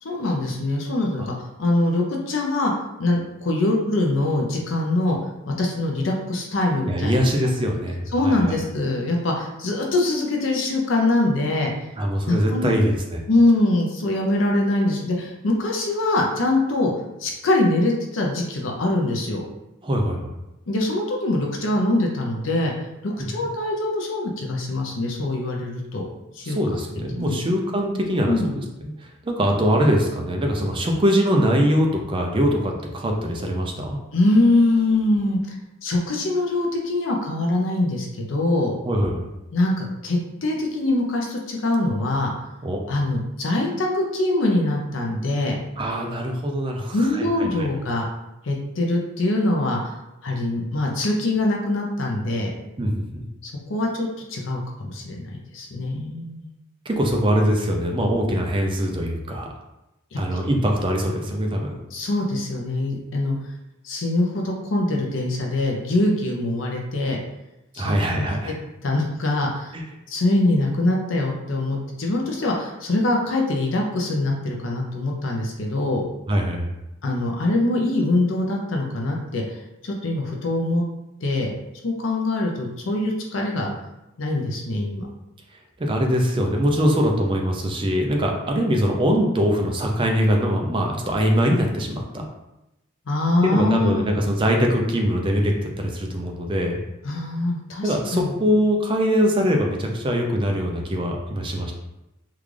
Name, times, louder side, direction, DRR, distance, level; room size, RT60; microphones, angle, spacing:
voice 1, 0.0-1.3 1.6-2.7 3.0-5.2 5.5-7.5 8.1-11.7 12.3-12.7 13.3-16.9 17.2-19.4 20.7-22.7 23.0-26.1 26.3-26.6 27.2-27.4 28.3-28.5 34.1-35.4 35.8-38.7 39.5-42.3 42.9-45.6 46.9-48.1 48.4-49.9 50.2-52.5 53.4-56.5 60.1-60.2 61.9-63.3 63.8-67.2 67.7-68.5 68.8-69.7 70.1-76.0 77.0-79.6 79.8-80.8 81.2-81.5 81.8-83.7 84.2-85.1 93.1-94.1 97.0-98.3, left 2 dB, 65° left, 0 dB, 0.6 m, -23 dB
voice 2, 6.8-8.5 12.0-13.2 19.8-20.3 23.2-23.3 26.4-28.9 29.2-34.0 38.8-39.3 42.6-42.8 45.8-47.7 52.8-53.2 56.9-59.5 60.2-61.8 67.7-68.6 69.7-69.8 76.3-76.7 85.8-92.3 93.4-96.8 97.8-101.7, equal, 25° right, 1 dB, 0.5 m, -22 dB
3.7 x 2.4 x 3.2 m, 0.93 s
head